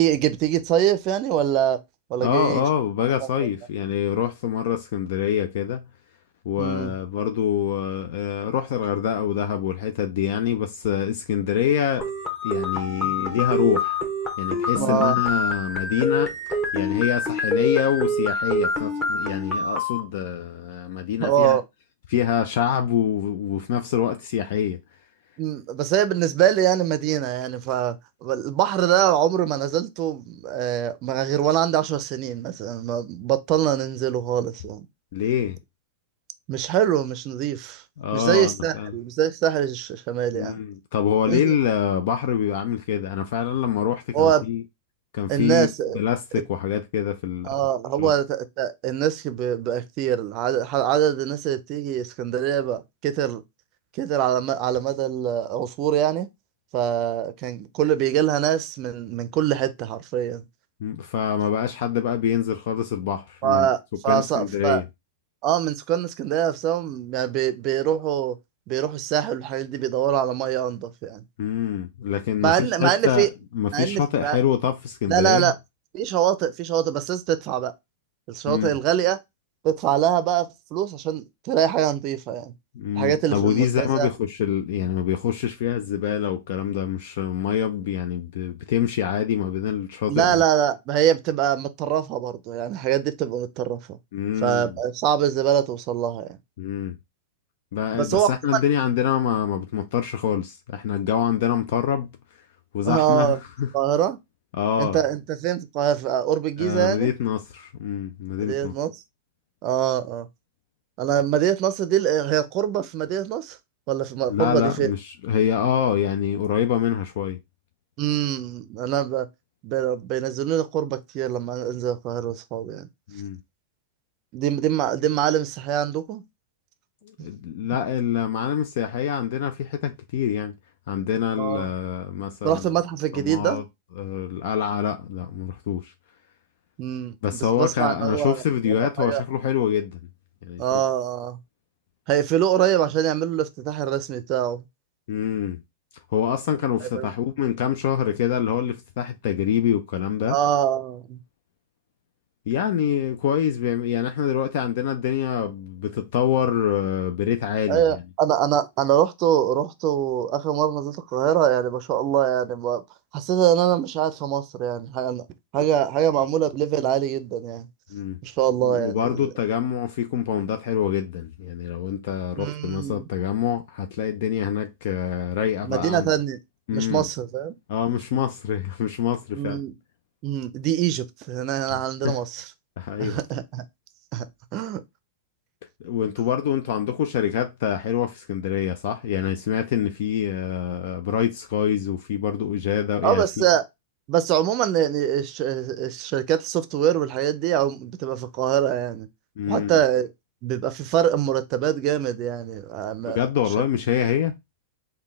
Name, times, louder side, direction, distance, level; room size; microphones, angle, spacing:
voice 1, 0.0-1.8 2.1-2.6 3.2-3.5 6.6-6.9 13.0-13.4 14.8-15.2 21.2-21.6 25.4-28.0 28.2-34.9 36.5-37.8 38.1-40.6 41.3-41.5 44.1-44.5 45.3-46.0 47.4-53.4 54.0-56.3 56.7-60.4 63.4-64.8 65.4-68.4 68.7-71.2 72.4-73.3 73.7-74.4 75.1-75.5 75.9-77.7 78.3-79.2 79.6-82.5 83.0-84.1 90.1-94.0 94.4-96.3 97.9-98.6 102.8-103.4 103.7-104.2 104.8-107.1 108.4-108.9 109.6-110.3 111.0-113.6 113.9-114.9 118.0-119.3 119.6-122.9 124.3-126.2 131.4-131.7 132.4-133.6 136.8-139.2 140.6-141.4 142.1-144.6 146.8-147.1 150.3-151.2 157.7-162.8 163.1-165.2 165.5-167.7 168.2-169.3 172.4-173.1 175.6-176.4 176.7-177.5 179.3-179.7 180.2-182.4 183.0-183.6 184.1-184.2 184.5-184.8 193.0-193.6 194.1-199.1 199.5-200.1 200.4-203.2, right 11 dB, 45° right, 0.5 m, -23 dB
voice 2, 2.2-5.9 6.5-12.1 12.4-14.0 14.4-16.4 16.7-21.6 22.1-24.8 35.1-35.6 38.0-38.9 40.3-44.6 45.1-45.7 45.9-47.5 48.0-48.1 60.8-63.7 64.1-64.8 71.4-73.3 73.5-75.5 78.5-78.8 82.8-90.4 94.1-94.8 96.6-97.0 97.7-102.1 102.7-103.7 104.6-105.0 106.6-108.7 114.3-117.4 123.1-123.4 127.2-130.5 130.9-132.6 133.1-133.6 134.0-135.9 137.2-140.0 140.4-140.6 145.1-145.6 146.1-150.4 152.5-157.8 167.9-168.2 168.6-176.1 176.7-177.1 177.7-179.6 181.7-182.2 182.8-183.2 185.8-193.4 199.4-199.8 203.0-204.4, left 9 dB, 65° left, 0.4 m, -25 dB
sound 1, 12.0-20.0, left 2 dB, 15° left, 1.0 m, -26 dB
3.7 x 2.2 x 3.5 m
hypercardioid pair, 120°, 0 cm